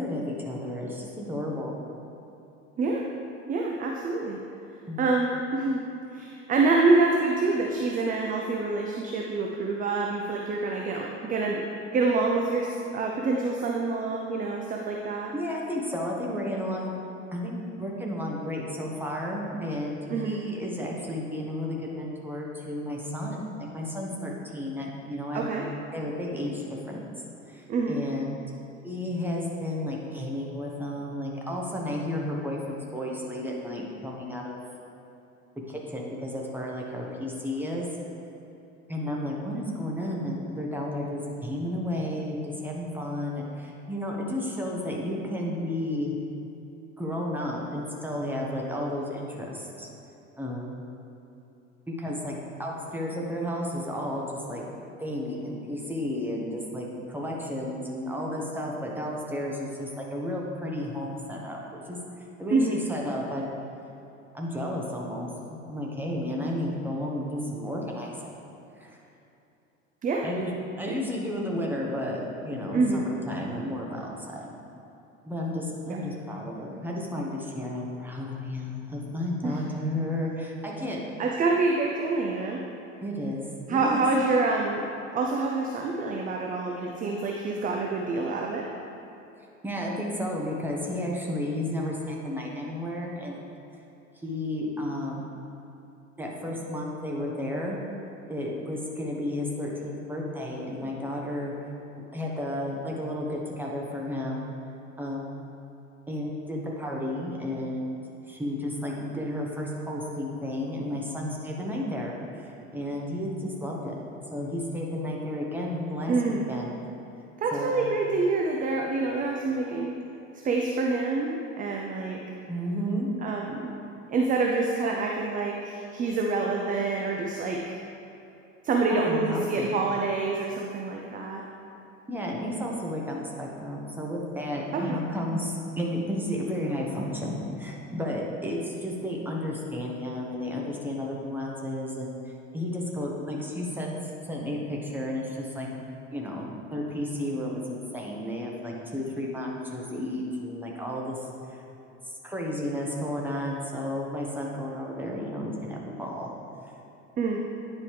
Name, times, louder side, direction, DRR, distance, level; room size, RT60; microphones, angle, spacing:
voice 1, 0.0-1.7 4.9-5.0 15.3-17.0 17.3-25.5 25.9-27.1 27.5-28.4 28.8-34.5 35.7-37.9 38.9-46.1 47.0-49.9 50.4-50.7 51.9-54.6 55.0-61.6 61.9-62.0 62.4-63.5 64.3-68.4 68.8-69.0 70.2-74.5 75.2-81.0 83.0-83.4 83.7-84.0 89.6-93.4 94.1-95.3 96.2-97.8 98.3-101.5 102.1-104.5 105.0-105.3 106.1-108.0 108.3-113.9 114.3-116.7 117.5-117.8 122.5-123.1 128.9-129.7 132.1-142.1 142.5-144.0 144.2-145.7 146.1-146.4 146.7-151.6 152.1-156.3, left 1 dB, 5° right, -2 dB, 1.2 m, -32 dB
voice 2, 3.5-4.4 5.0-5.8 6.1-11.7 11.9-15.3 20.1-20.4 25.3-25.7 27.7-28.0 62.5-62.9 70.0-70.3 70.9-71.0 72.7-73.1 75.9-76.0 79.4-79.6 81.2-82.6 83.7-84.8 85.1-88.7 116.1-116.4 117.4-119.9 120.4-122.2 123.2-123.7 124.1-127.7 128.6-131.4 134.7-135.0 157.2-157.4, right 3 dB, 20° right, 0 dB, 0.5 m, -26 dB
9.6 x 5.1 x 3.3 m, 2.8 s
figure-of-eight pair, 75°, 40 cm